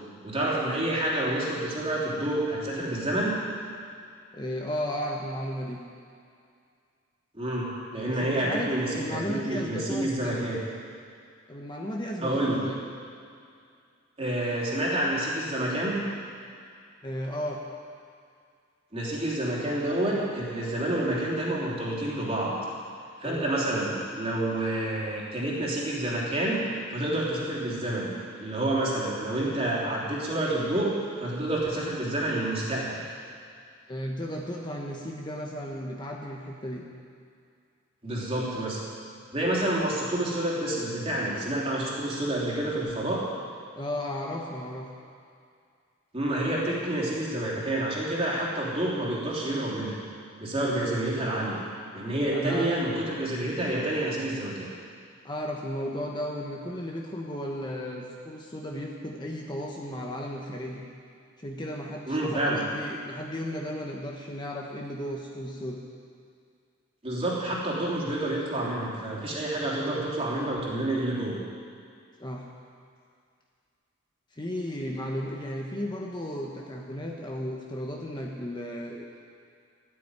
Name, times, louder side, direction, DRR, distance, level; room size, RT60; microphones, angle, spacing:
voice 1, 0.2-3.4 7.3-10.6 12.2-12.6 14.2-16.0 18.9-22.6 23.2-26.6 26.9-33.1 38.0-38.8 39.3-43.3 46.1-50.0 50.4-51.6 51.9-54.7 62.1-62.6 67.0-71.4, right 1 dB, 30° right, -5 dB, 3.3 m, -28 dB
voice 2, 4.3-5.8 8.1-10.5 11.5-12.8 17.0-17.6 23.2-23.5 33.9-36.9 43.7-44.9 52.3-52.8 55.2-60.8 61.4-65.8 72.2-72.5 74.3-79.1, equal, 20° left, -1 dB, 1.1 m, -34 dB
13.5 x 8.6 x 9.8 m, 2.3 s
head